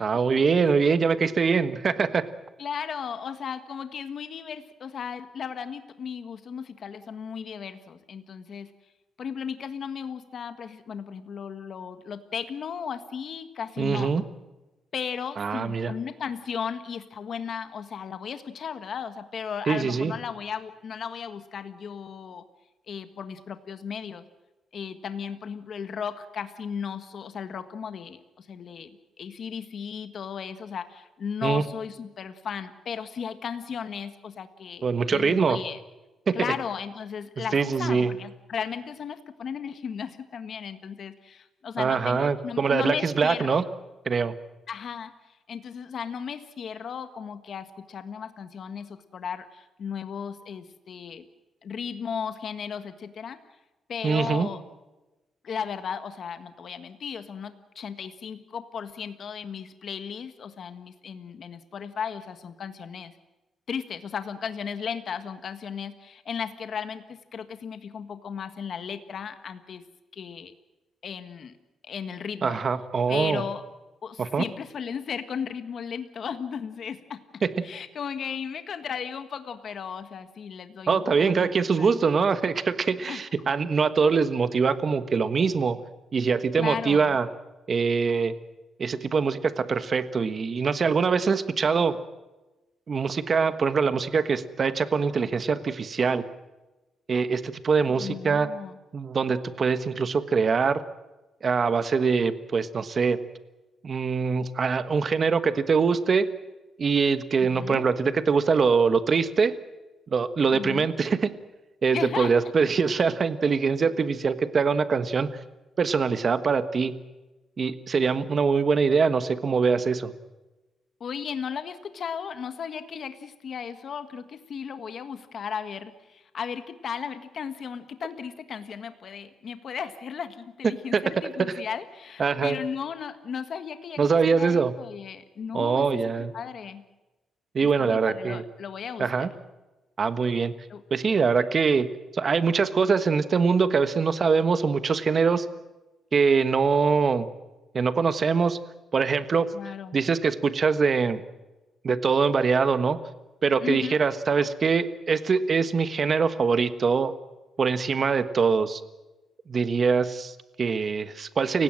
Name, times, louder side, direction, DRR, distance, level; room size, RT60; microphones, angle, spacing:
voice 1, 0.0-2.3 13.8-14.2 15.4-15.9 19.7-20.1 31.4-31.6 34.8-35.6 36.3-36.4 37.4-38.1 41.8-43.6 44.1-44.3 54.0-54.5 72.4-73.4 74.2-74.4 80.9-85.8 86.1-87.3 87.7-88.3 88.8-92.0 92.9-96.2 97.1-98.5 98.9-100.8 101.4-103.2 103.8-106.3 106.8-109.5 110.1-111.3 111.8-115.3 115.8-116.9 117.6-120.1 130.9-131.0 131.4-131.5 132.2-132.6 134.0-134.7 135.5-136.3 137.5-138.4 139.0-139.3 140.0-140.5 140.9-141.9 142.1-145.4 146.1-147.3 147.7-148.6 148.9-149.5 149.9-151.2 151.8-153.0 153.4-157.1 157.6-158.8 159.5-161.6, right 5 dB, 40° right, 12 dB, 1.3 m, -23 dB
voice 2, 2.6-8.7 9.2-14.1 14.9-22.4 22.9-24.2 24.7-28.9 29.2-35.8 36.3-43.6 44.7-51.2 51.6-53.4 53.9-54.6 55.4-63.1 63.7-69.8 70.1-70.5 71.0-71.6 71.8-72.6 73.1-73.6 74.0-81.5 81.8-82.1 83.1-83.2 86.6-87.2 91.6-91.8 97.9-98.8 107.4-107.8 110.5-110.9 111.9-112.3 112.9-113.1 121.0-134.0 134.3-135.9 136.2-136.8 137.6-139.3 140.7-140.8 149.5-150.0 153.6-154.0, left 7 dB, 50° left, 10 dB, 1.5 m, -35 dB
29.0 x 16.5 x 7.6 m, 1.1 s
cardioid pair, 135°, 0 cm